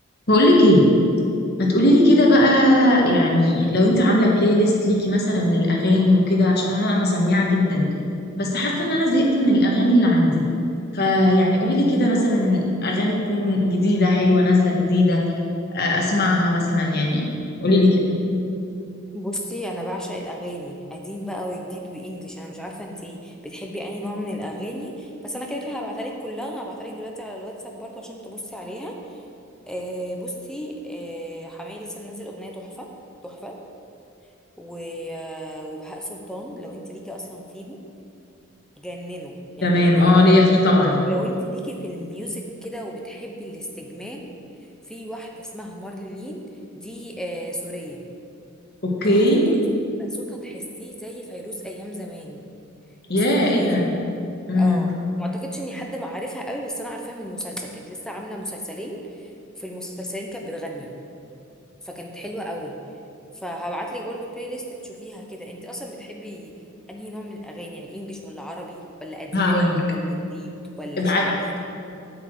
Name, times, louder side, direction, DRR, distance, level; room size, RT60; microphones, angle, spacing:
voice 1, 0.3-0.9 1.6-7.9 8.4-10.4 10.9-15.2 15.7-17.3 17.6-18.0 39.6-41.0 48.8-49.4 53.1-53.8 54.5-54.8 69.3-69.8 71.0-71.3, left 1 dB, 50° left, -1 dB, 1.5 m, -18 dB
voice 2, 19.1-29.2 29.7-32.9 33.2-33.6 34.6-37.8 38.8-40.7 41.0-44.3 44.6-46.4 46.7-48.0 49.0-49.6 50.0-52.5 53.2-53.8 54.5-54.9 55.2-59.3 59.6-60.9 61.8-62.8 63.3-66.5 66.9-71.5, equal, 5° left, 1 dB, 0.8 m, -34 dB
8.4 x 4.9 x 7.6 m, 2.6 s
head